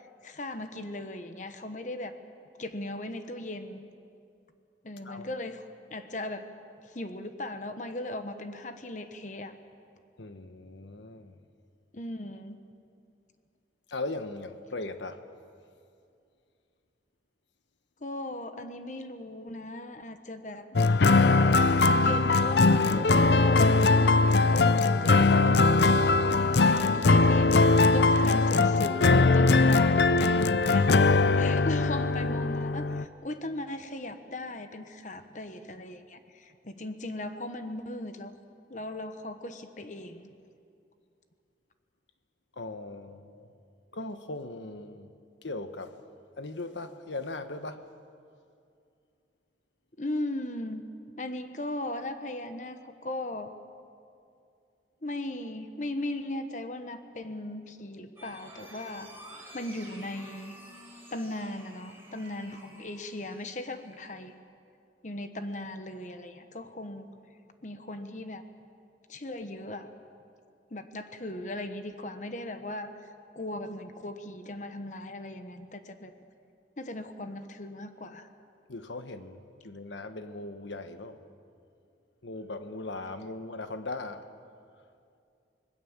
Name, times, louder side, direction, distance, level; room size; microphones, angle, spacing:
voice 1, 0.2-2.1 2.6-3.9 4.8-5.6 5.9-6.4 6.8-9.5 11.9-12.6 18.0-20.7 21.8-25.8 26.6-27.7 27.9-30.9 31.4-38.3 38.7-40.3 50.0-50.8 51.2-53.5 55.0-59.1 59.5-60.6 61.1-64.3 65.0-67.1 67.6-68.5 69.1-69.9 70.7-72.9 73.3-76.1 76.8-78.3, left 1 dB, 40° left, 1.1 m, -38 dB
voice 2, 10.2-11.3 13.9-15.2 42.5-43.5 43.9-45.1 45.4-46.0 46.4-47.9 78.7-81.2 82.2-84.3, left 2 dB, 85° left, 1.3 m, -39 dB
sound 1, 20.7-33.0, left 3 dB, 70° left, 0.6 m, -21 dB
sound 2, 58.2-64.3, equal, 15° right, 5.1 m, -50 dB
26.0 x 20.0 x 7.4 m
head